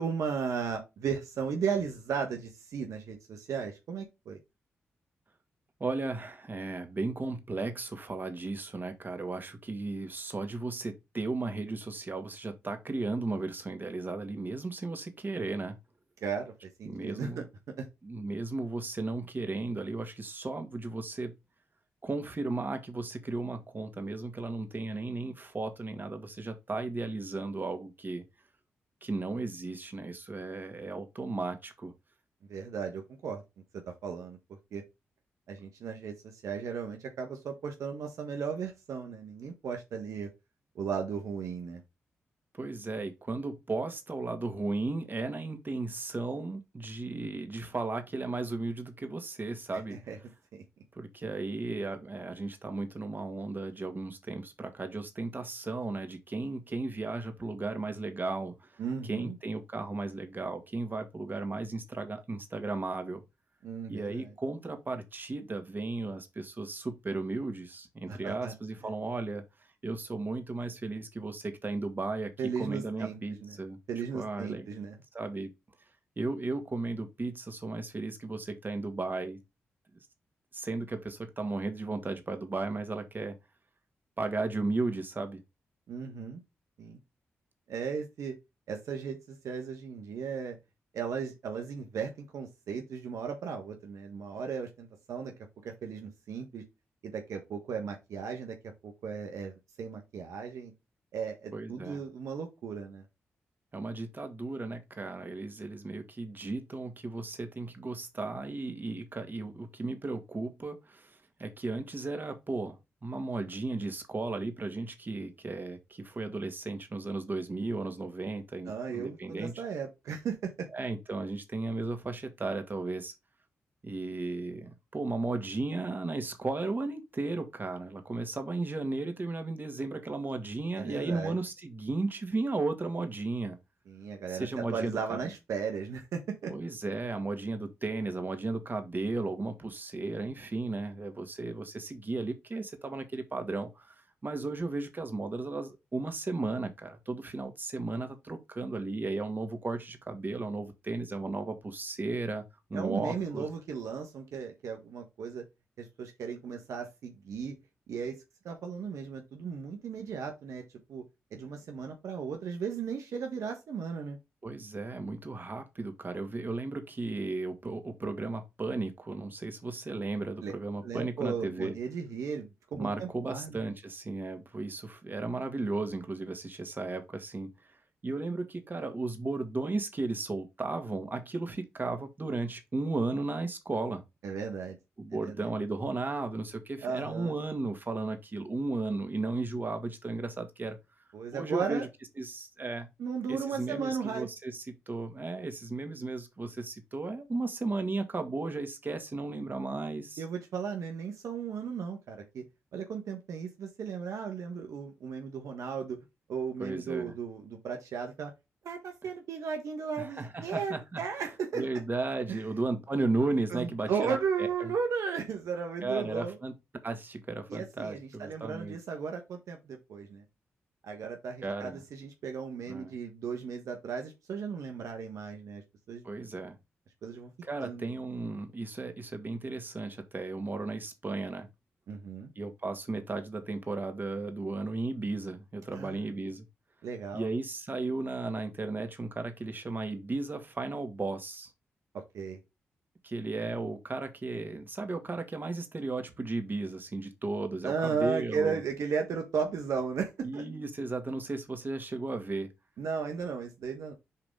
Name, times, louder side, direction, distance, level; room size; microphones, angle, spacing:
voice 1, 0.0-4.4 16.2-16.5 16.8-17.3 17.8-17.9 32.5-33.4 33.7-34.4 34.7-34.8 35.5-40.3 40.7-41.8 50.1-50.2 50.5-50.6 58.8-59.4 63.6-64.3 68.1-68.5 72.4-73.6 73.9-75.0 85.9-86.4 86.8-87.0 87.7-88.3 88.7-90.6 90.9-95.3 95.6-96.6 97.0-98.6 98.8-100.7 101.1-103.0 118.7-120.7 130.8-131.4 133.9-136.5 152.7-155.4 155.8-157.6 157.9-158.2 158.4-160.6 160.9-161.0 161.3-164.2 170.4-170.5 170.8-173.6 184.2-184.8 185.1-185.4 186.8-187.3 191.1-191.9 193.0-194.3 200.2-202.4 202.7-206.0 206.3-208.3 208.6-211.8 212.3-212.4 213.5-216.4 217.5-220.2 220.8-225.6 225.9-226.0 227.0-227.3 227.6-227.9 231.9-232.3 235.7-236.1 236.8-237.3 241.9-242.4 247.6-250.4 252.8-253.9, right 6 dB, 75° right, 1.3 m, -35 dB
voice 2, 5.8-15.8 16.9-17.5 18.0-21.3 22.0-28.3 29.0-31.9 42.5-50.0 50.9-58.8 59.1-63.2 63.9-69.4 69.8-72.3 72.6-73.8 74.1-74.7 75.1-75.5 76.2-79.4 80.5-83.4 84.2-85.4 101.5-102.0 103.7-112.8 113.0-119.6 120.7-123.1 123.8-133.6 134.3-135.2 136.5-152.4 152.7-153.5 164.4-171.7 172.8-177.8 178.0-184.0 185.0-190.8 191.3-191.9 192.2-192.9 193.3-200.2 206.6-207.1 210.0-211.0 211.5-214.7 215.8-216.5 216.8-218.8 221.4-221.8 222.7-222.9 226.0-226.6 227.4-231.5 232.4-236.5 237.1-241.5 243.0-248.6 250.2-252.5, right 3 dB, 40° right, 2.0 m, -35 dB
7.2 x 3.9 x 3.6 m
supercardioid pair, 45°, 5 cm